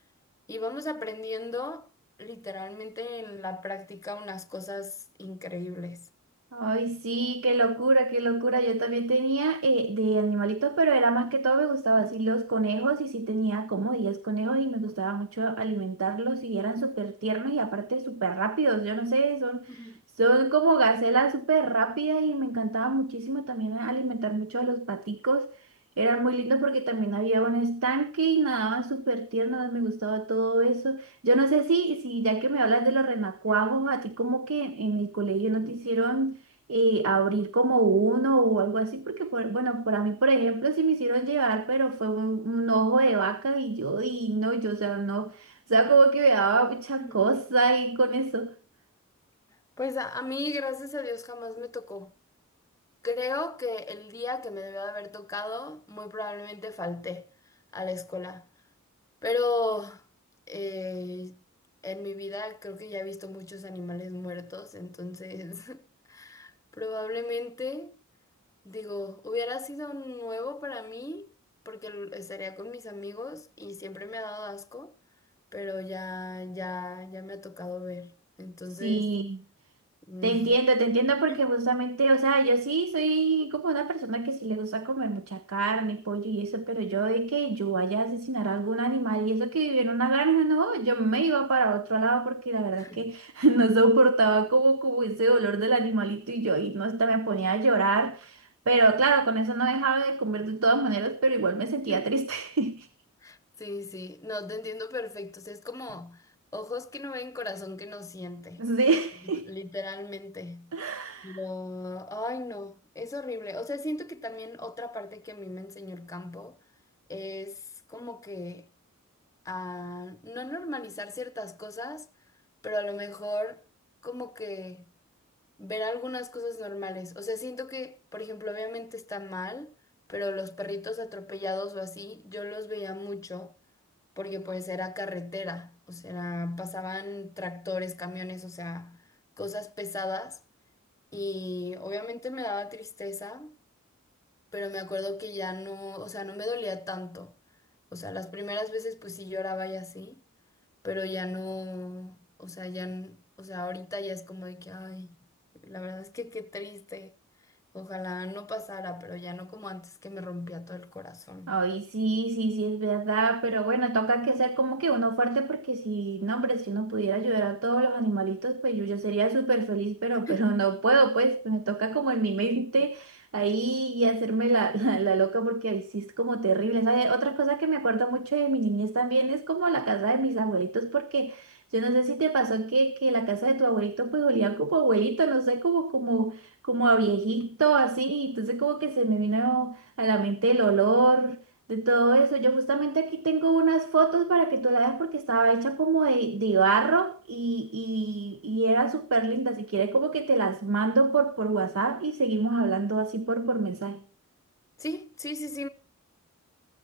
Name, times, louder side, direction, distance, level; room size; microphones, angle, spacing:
voice 1, 0.5-1.9 2.2-6.1 19.7-20.0 47.0-47.2 49.8-52.1 53.0-57.3 57.7-58.5 59.2-60.0 60.5-61.4 61.8-68.0 68.6-71.3 71.7-74.9 75.5-79.1 80.1-80.6 81.3-81.4 92.8-93.1 101.9-102.1 103.2-108.7 109.2-110.8 111.2-116.6 117.1-118.7 119.4-122.1 122.6-123.6 124.0-124.9 125.6-129.7 130.1-133.6 134.2-139.0 139.4-140.4 141.1-143.6 144.5-147.3 147.9-150.2 150.8-155.2 155.5-157.1 157.7-161.6 170.3-170.4 172.5-172.6 192.2-192.3 204.8-205.7, left 2 dB, 15° left, 0.7 m, -36 dB
voice 2, 6.5-19.8 20.2-25.5 26.0-36.4 36.7-48.5 78.8-79.4 80.2-102.9 108.6-109.5 110.7-111.4 161.5-191.4 191.7-204.0, right 3 dB, 70° right, 0.7 m, -25 dB
15.5 x 14.5 x 3.0 m
head